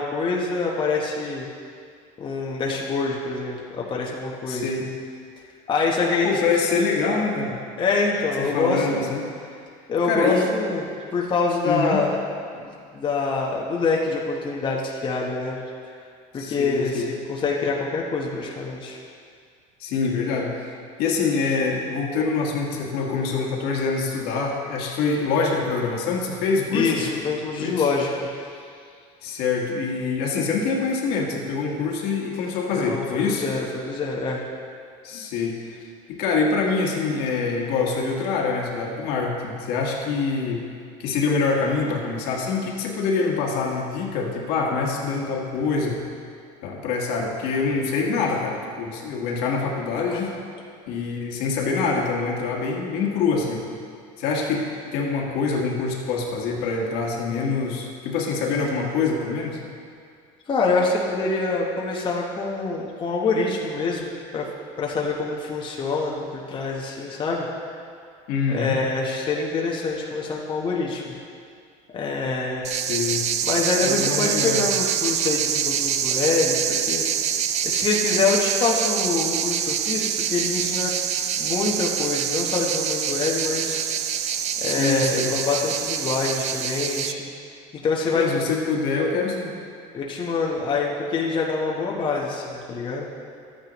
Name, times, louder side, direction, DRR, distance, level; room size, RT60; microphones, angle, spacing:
voice 1, 0.0-1.5 2.2-4.7 5.7-6.3 6.7-6.8 7.8-9.0 9.9-10.9 11.1-12.2 12.5-15.6 16.3-19.0 26.7-28.5 32.7-34.4 50.1-50.3 60.5-64.1 64.3-64.5 64.8-67.5 68.5-71.1 71.9-72.7 73.4-77.0 77.6-80.9 81.3-83.8 84.6-87.3 87.7-88.3 89.9-93.1, left 4 dB, 30° left, -3 dB, 1.0 m, -25 dB
voice 2, 4.5-4.9 6.2-7.5 8.4-9.2 10.1-10.5 11.6-12.0 16.3-17.1 19.8-20.5 21.0-27.0 27.6-27.9 29.2-33.4 35.0-35.8 36.1-40.6 41.0-46.0 46.6-50.3 50.9-53.6 54.2-54.6 54.9-59.6 68.3-68.8 72.7-73.2 73.8-74.7 84.6-85.3 88.1-89.5, left 4 dB, 70° left, -1 dB, 1.6 m, -25 dB
sound 1, 72.6-87.1, right 8 dB, 40° right, 0.5 m, -25 dB
12.5 x 9.0 x 3.0 m, 2.2 s
cardioid pair, 130°, 17 cm